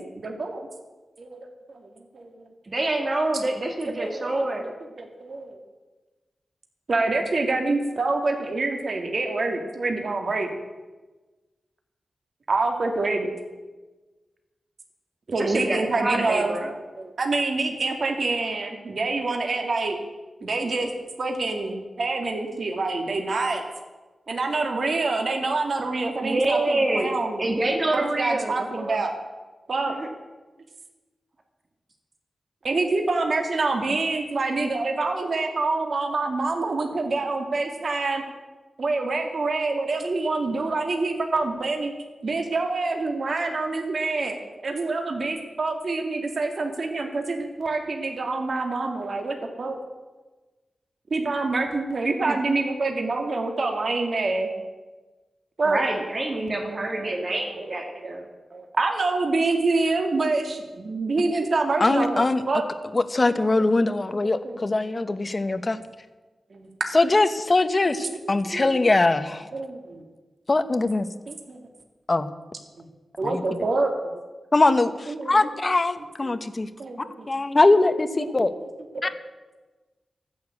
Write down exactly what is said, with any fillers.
They ain't known that that shit just showing. Like that shit got me so fucking irritated at work. It's ready to go break. All fucking ready. That shit got me hot. I mean, Nick and fucking Gay want to act like they just fucking having this shit. Like they not. And I know the real. They know I know the real. So they yeah. talking around. And they know the real. Talking about. Fuck. And he keep on merching on Benz. Like, nigga, if I was at home on my mama, we could get on FaceTime with Rat Parade, whatever he want to do. Like, he keep on blaming. Bitch, your ass is lying on this man. And whoever big folks here need to say something to him because he's twerking nigga on my mama. Like, what the fuck? Keep on merching him. He probably didn't even fucking know him with your lame ass. Well, right. I ain't never heard that name. I know who Benz is, but... He didn't stop merching on him. What so I can roll the window all the way up because I ain't gonna be sitting in your car. So just, so just, I'm telling y'all. Fuck niggas. Oh. Come on, Luke. Okay. Come on, T T. Okay. How you let this seat go?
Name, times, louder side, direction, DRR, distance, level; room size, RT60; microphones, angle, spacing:
voice 1, 0.0-0.7 1.3-1.4 1.7-1.8 2.1-2.4 3.8-4.6 5.0-5.6 6.9-10.5 12.5-13.3 15.3-16.6 17.0-20.0 20.4-20.9 21.2-23.6 24.3-27.5 27.9-29.1 29.7-30.0 32.6-38.2 38.8-41.9 42.2-44.4 44.6-49.8 51.1-54.5 55.6-55.8 56.3-58.2 58.5-62.6 63.2-63.7 64.2-64.6 64.9-65.0 66.5-66.7 68.0-68.9 69.5-70.0 71.3-71.7 72.8-72.9 73.2-73.9 75.1-75.4 76.2-76.4 76.8-77.3 78.2-78.5, right 3 dB, 60° right, 3 dB, 2.2 m, -26 dB
voice 2, 2.7-4.7 15.4-16.7 26.2-27.1 27.4-29.0 29.9-30.1 52.2-52.4 55.6-58.3, right 2 dB, 40° right, 3 dB, 2.4 m, -26 dB
voice 3, 61.8-62.4 62.9-65.8 66.9-69.5 70.5-71.1 72.1-72.3 73.2-73.4 74.5-76.7 77.3-78.5 79.0-79.1, left 2 dB, 35° left, 10 dB, 1.1 m, -21 dB
13.5 x 10.5 x 8.5 m, 1.2 s
wide cardioid pair, 90°, 0 cm